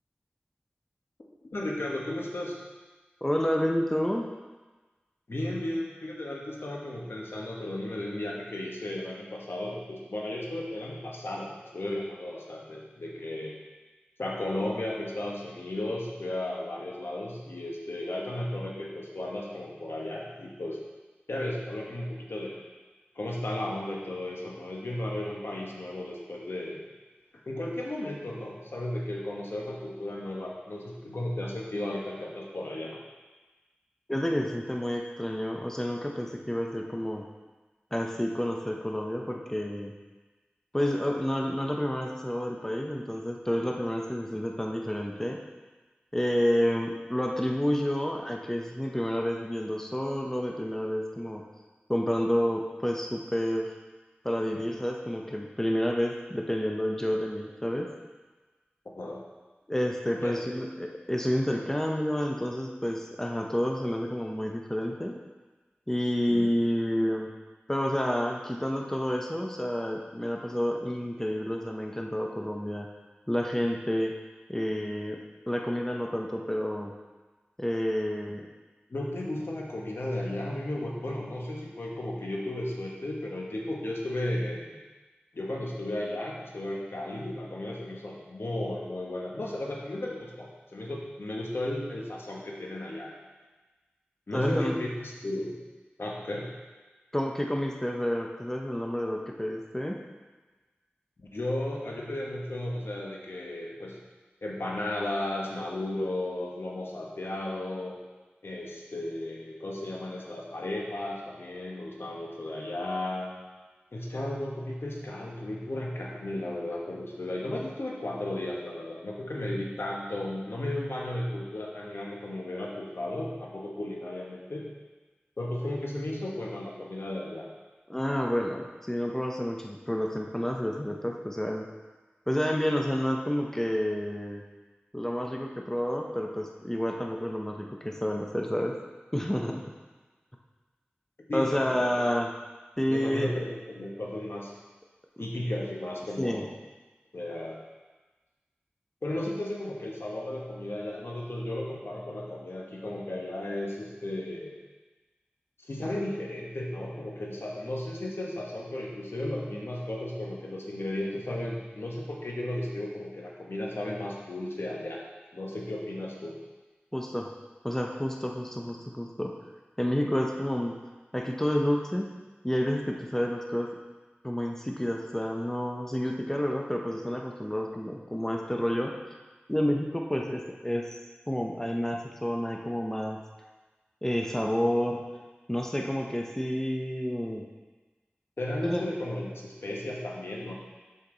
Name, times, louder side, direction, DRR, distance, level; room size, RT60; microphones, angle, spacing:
voice 1, 1.5-2.6 5.3-13.6 14.2-20.8 21.3-22.6 23.1-26.8 27.5-33.0 59.0-59.2 60.2-60.5 66.3-66.4 78.9-84.8 85.3-93.1 94.3-94.9 95.2-95.6 96.0-96.5 101.2-104.0 104.4-108.0 108.4-113.3 113.9-124.7 125.4-127.5 141.3-141.9 142.8-144.5 145.2-146.5 147.1-147.6 149.0-154.5 155.7-165.0 165.3-166.4 188.4-190.5, left 1 dB, 85° left, -2 dB, 1.2 m, -34 dB
voice 2, 3.2-4.3 34.1-37.3 37.9-39.9 40.7-45.4 46.1-51.4 51.9-53.7 54.2-57.9 59.7-65.2 65.9-67.3 67.7-72.9 73.3-74.1 74.5-75.2 75.5-76.9 77.6-78.5 94.3-94.8 97.1-100.0 127.9-131.7 132.3-134.4 134.9-138.8 139.1-139.6 141.3-142.3 142.8-143.3 145.2-145.3 146.2-146.4 166.9-167.3 167.6-169.3 169.8-170.8 171.1-172.1 172.4-173.7 174.2-179.1 179.5-181.0 181.3-183.2 184.0-185.0 185.5-187.4 188.6-188.8, equal, 10° left, 1 dB, 0.8 m, -29 dB
6.9 x 6.7 x 3.9 m, 1.2 s
wide cardioid pair, 60°, 4 cm